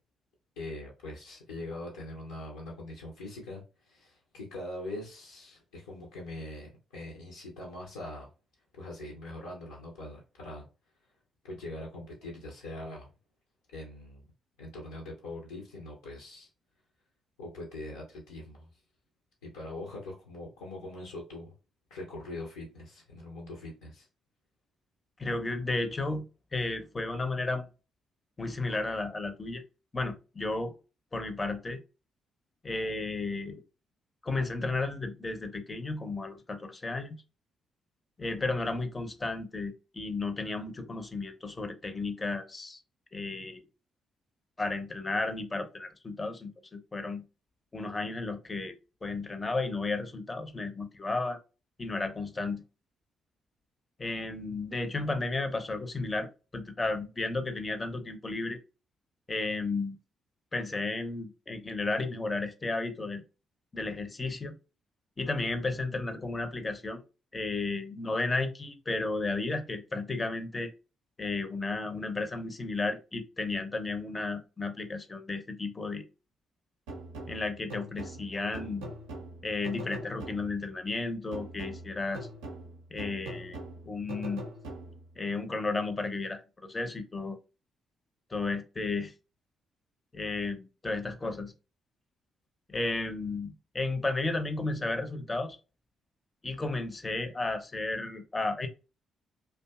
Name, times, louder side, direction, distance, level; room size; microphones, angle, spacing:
voice 1, 0.6-8.3 8.8-10.7 11.4-13.1 13.7-14.3 14.6-16.5 17.4-18.8 19.4-21.5 21.9-24.1, left 1 dB, 75° left, 0.5 m, -42 dB
voice 2, 25.2-26.3 26.5-27.6 28.4-29.6 29.9-30.7 31.1-31.8 32.6-33.6 34.2-37.2 38.2-42.8 43.1-43.6 44.6-47.2 47.7-48.7 49.0-51.4 51.8-52.6 54.0-58.6 59.3-60.0 60.5-63.2 63.7-64.6 65.2-67.0 67.3-70.7 71.2-76.0 77.3-78.9 79.4-82.3 82.9-84.5 85.2-87.4 88.3-89.1 90.1-91.5 92.7-95.6 96.4-98.7, left 3 dB, 30° left, 0.5 m, -33 dB
sound 1, 76.9-80.7 81.3-85.2, right 1 dB, 75° right, 0.4 m, -43 dB
2.5 x 2.2 x 2.3 m
figure-of-eight pair, 40°, 0 cm